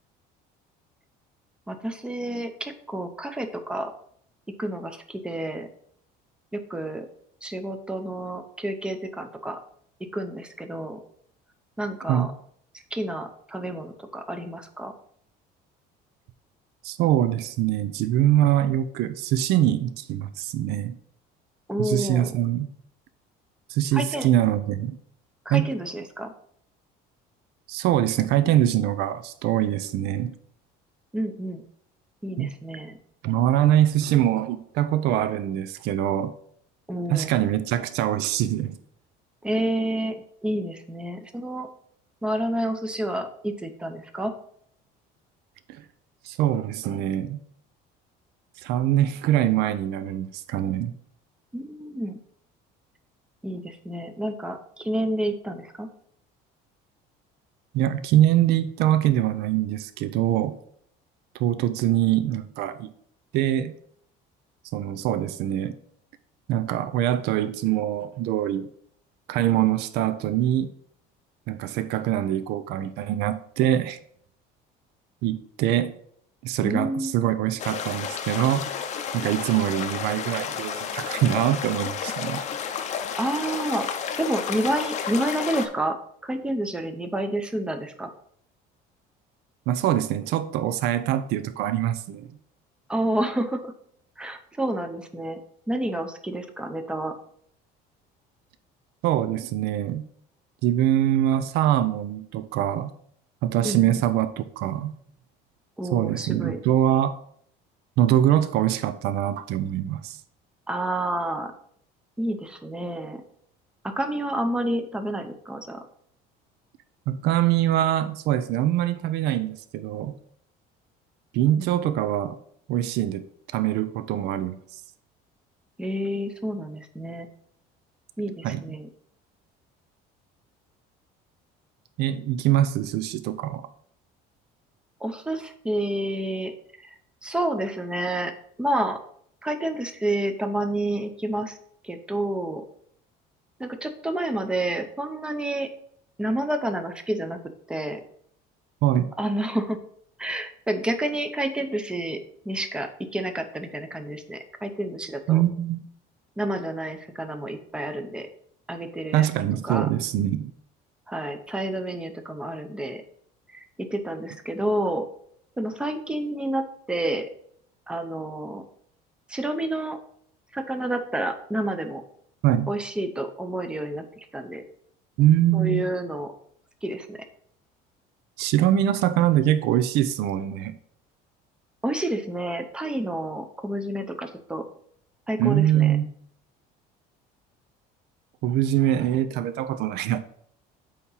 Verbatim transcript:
私、結構カフェとか行くのが好きで、よく仕事の休憩時間とか行くんですけど、なんはい。か好きな食べ物とかありますか？そうですね。自分はよく寿司に行きますね。おお寿司屋さー、ん、寿司好き回転、なので、はい。回転寿司ですか？そうですね。回転寿司のがちょっと多いですね。うんうん。いいですね。回らない寿司も行ったことはあるんですけど、お確かにお。めちゃくちゃ美味しいです。ええ、いいですね。その回らないお寿司はいつ行ったんですか？そうですね。さんねんくらい前になるんですかね。うん、いいですね。なんか記念で行ったんですか？いや、記念で行ったわけではないんですけど、唐突になんか行って、その、そうですね。なんか親といつも通り買い物した後に、なんかせっかくなんで行こうかみたいになって行って、それがうん。すごい美味しかったんですけど、なんかいつもよりにばいぐらい高いなって思いましたね。ああ、でもにばい、にばいだけですか？回転寿司よりにばいで済んだんですか？まあそうですね。ちょっと抑えたっていうところありますね。ああ、そうなんですね。何がお好きですか、ネタは。そうですね。自分はサーモンとか、あとはしめうんうん。鯖とか、そうおー、ですね。あ渋い。とは、のどぐろとか美味しかったなって思います。ああ、いいですね。赤身はあんまり食べないですか、じゃあ。赤身は、そうですね。あんまり食べないんですけど、ビンチョウとかは美味しいんで食べることもあります。ええ、そうなんですね。いいではい。すね。え、行きます寿司とかは？お寿司、そうですね。まあ、回転寿司たまに行きますけど、なんかちょっと前までそんなに生魚が好きじゃなくって、はい。あの逆に回転寿司にしか行けなかったみたいな感じですね。回転寿司だうとん、生じゃない魚もいっぱいあるんで、揚げてるや確かつにそうでとか、すね。はい、サイドメニューとかもあるんで、行ってたんですけど、でも最近になって、あの、白身の魚だったら生でもはい。美味しいと思えるようになってきたんで、うそういん。うの好きですね。白身の魚って結構美味しいですもんね。美味しいですね。タイの昆布締めとかちょっと最う高ですね。ん。昆布締め、えー食べたことないな。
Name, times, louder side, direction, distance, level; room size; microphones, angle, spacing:
voice 1, 1.7-3.9 4.6-5.7 6.5-7.1 7.4-9.6 10.1-11.0 11.8-12.3 12.9-14.9 21.7-22.3 23.9-24.3 25.5-26.3 31.1-31.6 32.2-33.0 36.9-37.3 39.4-41.7 42.2-44.3 51.5-52.2 53.4-55.9 76.6-77.1 83.2-83.9 84.2-86.0 86.2-88.1 92.9-93.7 94.2-95.4 95.7-97.1 103.6-104.0 105.8-106.6 110.7-111.5 112.2-113.2 113.8-115.8 121.6-121.7 125.8-127.3 128.2-128.9 135.0-136.5 136.8-136.9 137.2-138.3 138.6-139.0 139.4-141.6 141.8-142.6 143.6-145.7 146.2-147.4 147.7-148.0 149.2-149.8 150.2-152.2 152.4-155.4 156.4-158.3 158.7-159.3 159.6-159.9 161.1-163.0 163.5-165.1 165.6-167.3 167.9-168.6 169.3-170.0 170.5-172.0 172.7-174.6 175.5-176.3 176.8-177.2 181.8-184.6 185.3-186.0, right 1 dB, 5° right, 0.6 m, -29 dB
voice 2, 16.8-21.0 21.8-22.7 23.7-25.0 25.5-25.7 27.7-30.3 32.4-32.5 33.2-36.3 37.1-38.8 45.7-45.8 46.2-47.4 48.6-50.9 57.7-60.6 61.4-62.9 63.3-63.7 64.7-65.7 66.5-68.7 69.3-70.7 71.5-74.0 75.2-76.0 76.4-78.7 79.1-82.4 89.7-92.3 99.0-100.0 100.6-102.9 103.4-104.9 105.9-107.2 108.0-110.2 117.1-120.1 121.3-122.3 122.7-123.2 123.5-124.8 128.4-128.6 132.0-133.6 148.8-149.1 155.3-155.9 159.1-160.5 172.4-172.7 175.2-175.8 178.4-180.7 185.4-186.1 188.4-190.2, right 12 dB, 65° right, 0.5 m, -23 dB
sound 1, 77.6-85.7, left 7 dB, 40° left, 0.6 m, -31 dB
8.3 x 2.9 x 5.5 m
cardioid pair, 155°, 18 cm